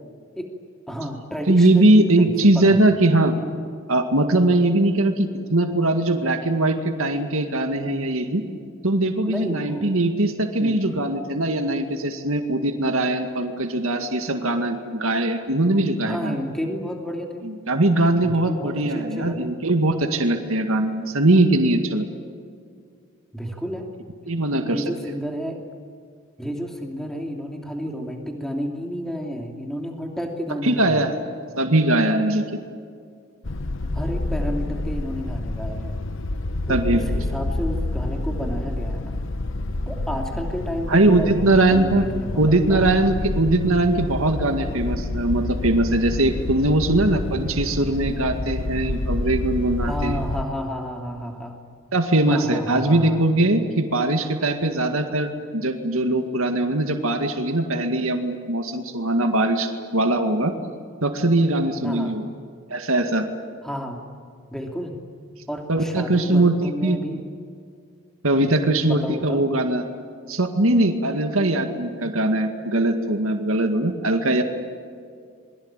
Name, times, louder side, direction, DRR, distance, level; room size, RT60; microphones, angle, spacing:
voice 1, 0.9-2.8 9.3-9.9 10.6-11.0 16.0-17.5 18.2-19.5 23.3-23.9 24.5-25.6 26.4-31.1 33.9-36.0 36.7-39.2 39.9-42.9 49.8-51.6 52.3-53.2 61.8-62.1 63.6-64.0 64.5-65.0 65.5-67.2 68.3-69.4, equal, ahead, 2 dB, 2.9 m, -31 dB
voice 2, 1.5-3.3 3.9-8.4 8.8-16.3 17.4-22.1 24.3-24.8 30.6-31.2 31.6-32.4 36.7-37.0 40.9-42.0 42.4-50.2 51.9-60.6 61.0-62.2 62.7-63.3 65.7-67.0 68.2-69.8 70.3-74.4, right 2 dB, 75° right, 5 dB, 2.1 m, -21 dB
sound 1, 33.4-50.4, left 2 dB, 60° left, 1.0 m, -28 dB
27.5 x 22.5 x 9.0 m, 2.2 s
head